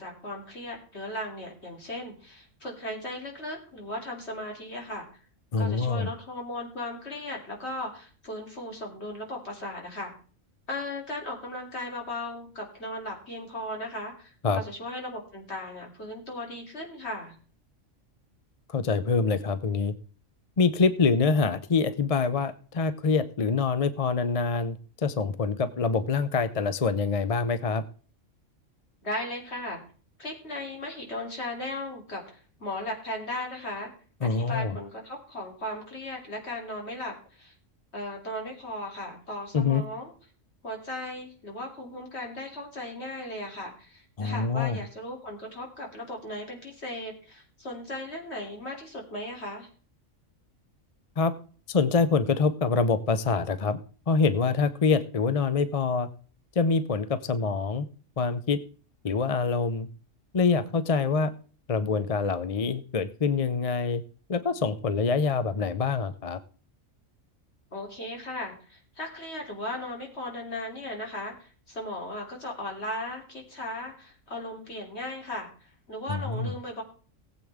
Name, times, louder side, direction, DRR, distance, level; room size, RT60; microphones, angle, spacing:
voice 1, 0.0-5.1 5.6-10.1 10.7-17.4 29.0-29.8 30.2-33.9 34.2-37.5 37.9-40.1 40.6-49.7 67.7-76.8, left 1 dB, 55° left, 0 dB, 3.5 m, -37 dB
voice 2, 5.5-6.1 14.4-14.6 18.7-19.9 20.6-27.8 34.2-34.8 39.5-39.8 44.2-44.8 51.2-51.3 51.7-53.8 54.1-56.1 56.6-57.9 58.2-58.6 59.0-59.9 60.3-61.3 61.7-64.0 64.3-66.4 76.1-76.5, left 4 dB, 35° left, 12 dB, 0.6 m, -25 dB
19.5 x 7.9 x 3.5 m, 0.41 s
omnidirectional pair, 1.3 m